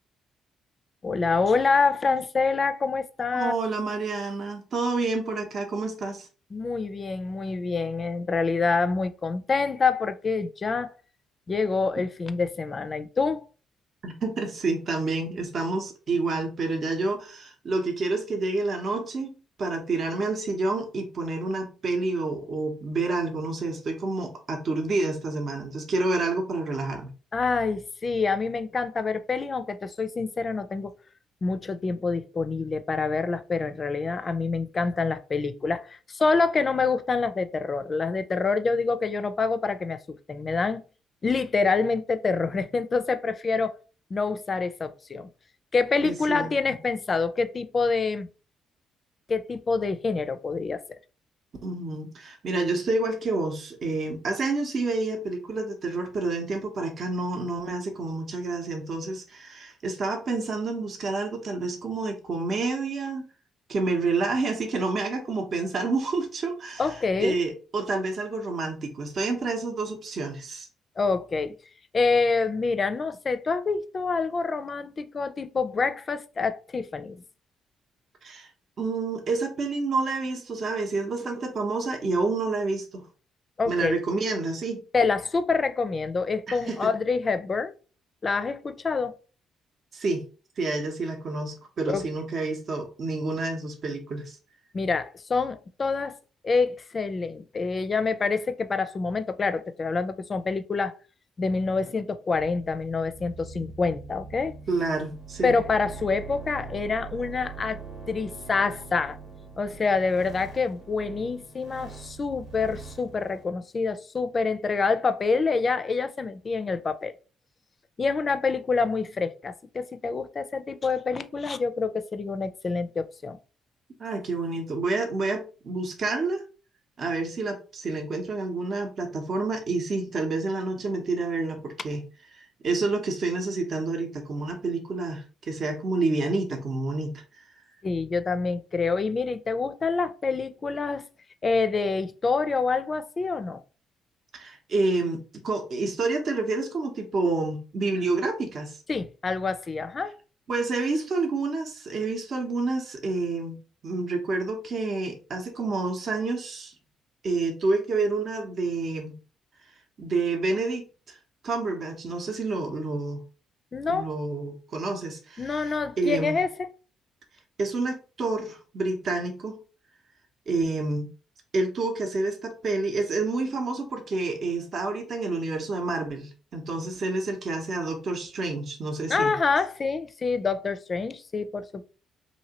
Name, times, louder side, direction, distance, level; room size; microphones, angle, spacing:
voice 1, 1.0-3.5 6.5-11.0 11.5-13.5 27.3-30.9 31.4-40.0 40.3-40.8 41.2-43.8 44.1-45.3 45.7-48.3 49.3-50.8 66.8-67.4 71.0-71.5 71.9-77.2 83.6-84.0 84.9-87.7 88.2-89.2 91.9-92.1 94.7-96.2 96.4-101.0 101.4-104.5 105.4-107.8 108.1-109.2 109.6-117.1 118.0-123.4 137.8-141.0 141.4-143.6 148.9-150.1 163.7-164.1 165.4-166.5 179.1-181.8, left 4 dB, 40° left, 0.4 m, -26 dB
voice 2, 3.3-6.3 14.0-19.3 19.6-27.1 46.0-46.8 51.6-63.2 63.7-66.8 67.2-70.7 78.2-78.5 78.8-83.1 83.7-84.8 86.5-86.9 89.9-90.2 90.6-94.4 104.7-105.6 124.0-126.4 127.0-132.0 132.3-137.1 144.3-148.8 150.5-153.6 153.8-156.7 157.2-159.2 160.0-161.2 161.4-163.2 163.9-166.4 167.6-169.6 170.5-171.1 171.5-179.3, right 3 dB, 55° right, 0.8 m, -29 dB
sound 1, 102.4-113.5, right 5 dB, 75° right, 1.1 m, -43 dB
2.9 x 2.6 x 2.8 m
supercardioid pair, 70°, 0 cm